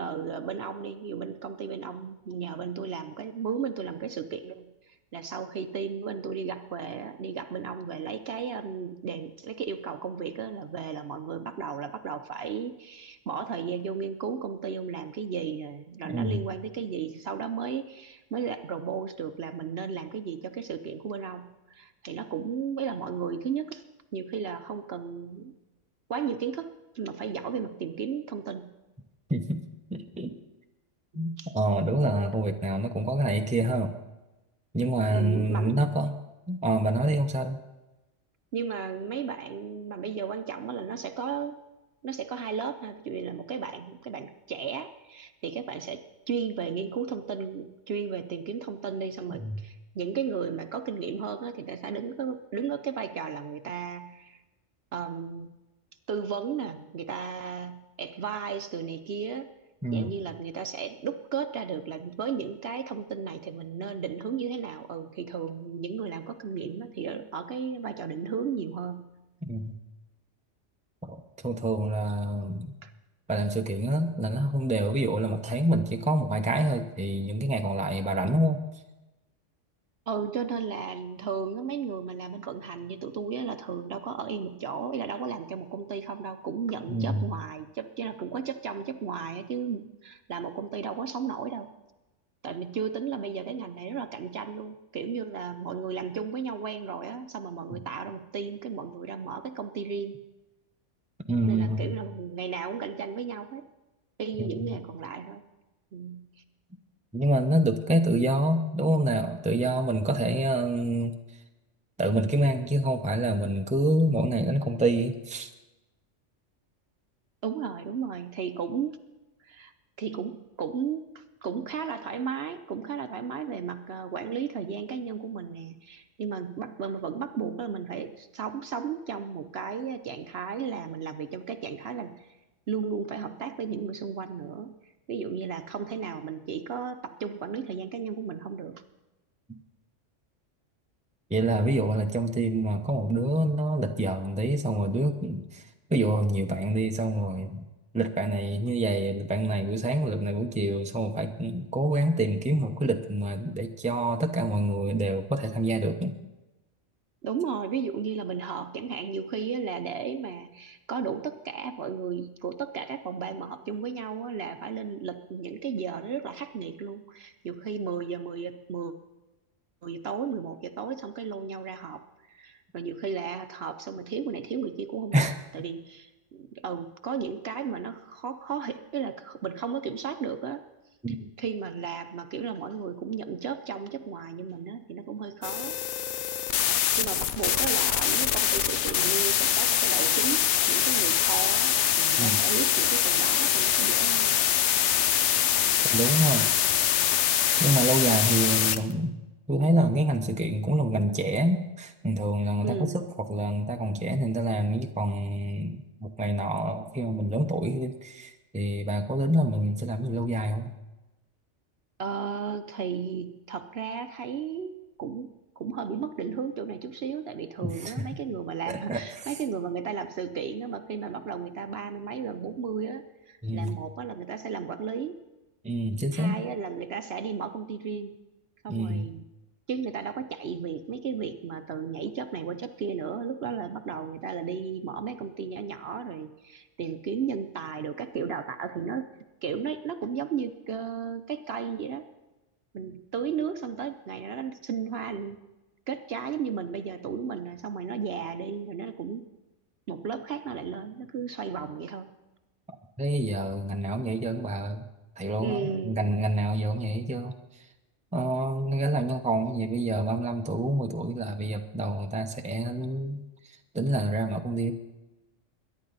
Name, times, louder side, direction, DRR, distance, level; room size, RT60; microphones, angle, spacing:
voice 1, 0.0-4.7 5.1-23.8 24.1-25.5 26.1-28.7 31.1-31.5 35.1-35.7 38.5-41.6 42.0-54.4 54.9-55.5 56.1-59.5 59.9-69.1 72.8-72.9 80.1-91.7 92.4-100.2 101.5-103.7 104.2-105.4 105.9-106.3 117.4-119.0 119.4-119.7 120.0-132.3 132.7-134.8 135.1-138.8 157.2-168.9 169.8-175.3 175.5-180.6 181.4-185.8 187.0-194.4 202.6-203.0 212.0-214.7 215.0-225.2 226.1-228.1 228.6-229.2 229.7-239.1 239.4-242.1 242.7-245.4 245.9-249.2 249.9-252.1 255.4-256.0, right 7 dB, 60° right, 9 dB, 0.8 m, -34 dB
voice 2, 16.1-16.4 29.3-29.6 29.9-30.3 31.1-33.9 34.7-36.1 36.5-37.6 49.4-49.6 59.8-60.1 69.4-69.7 71.0-72.7 73.3-78.6 86.9-87.3 97.7-97.8 101.3-101.9 104.4-104.8 107.1-111.1 112.0-115.5 141.3-145.6 145.9-147.7 147.9-156.1 175.1-175.3 181.0-181.3 192.2-192.4 195.9-196.5 197.6-199.2 199.5-210.7 217.6-218.1 218.7-219.0 223.4-223.8 225.6-226.4 228.7-229.2 253.0-254.8 255.2-257.3 258.1-263.2 263.7-264.7, right 1 dB, 5° right, 5 dB, 0.7 m, -27 dB
sound 1, 185.4-198.9, left 10 dB, 70° left, 0.9 m, -24 dB
22.0 x 10.5 x 4.0 m, 1.0 s
omnidirectional pair, 1.3 m